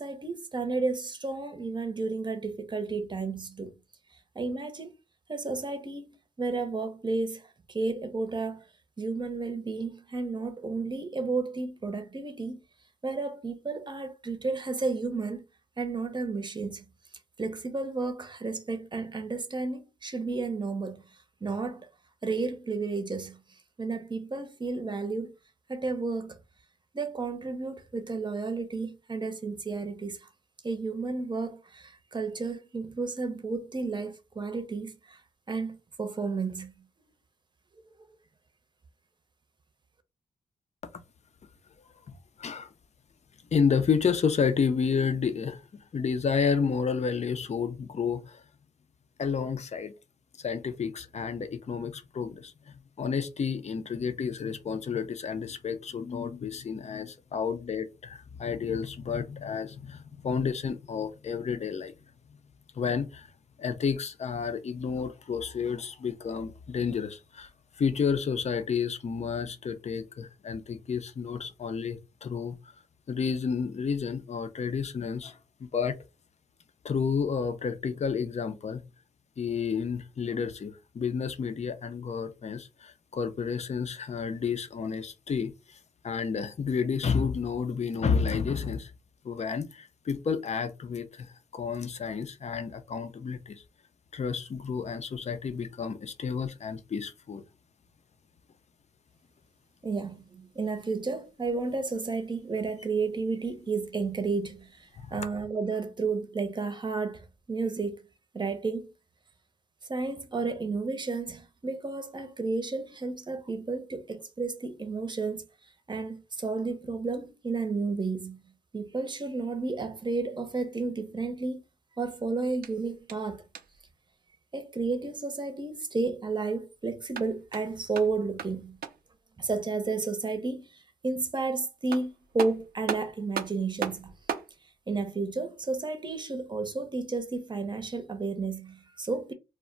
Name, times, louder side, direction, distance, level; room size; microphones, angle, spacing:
voice 1, 0.0-3.7 4.3-4.9 5.3-8.6 9.0-12.6 13.0-15.4 15.8-16.9 17.4-21.9 22.2-25.3 25.7-26.4 26.9-30.3 30.6-35.2 35.5-36.8 99.8-108.0 108.3-108.9 109.9-115.5 115.9-121.6 122.0-123.4 124.5-128.8 129.4-134.1 134.9-139.3, right 3 dB, 30° right, 0.7 m, -32 dB
voice 2, 42.4-42.7 43.5-45.6 45.9-48.4 49.2-49.9 50.4-52.5 53.0-61.9 62.7-63.3 63.6-67.5 67.8-72.6 73.1-76.0 76.8-78.8 79.4-85.8 86.0-88.9 89.2-93.6 94.1-97.4 105.0-105.2, left 6 dB, 45° left, 0.6 m, -30 dB
sound 1, 122.5-123.9 126.9-129.2 131.4-131.5 131.9-134.5, right 7 dB, 70° right, 0.5 m, -37 dB
2.2 x 2.1 x 3.7 m
cardioid pair, 60°, 16 cm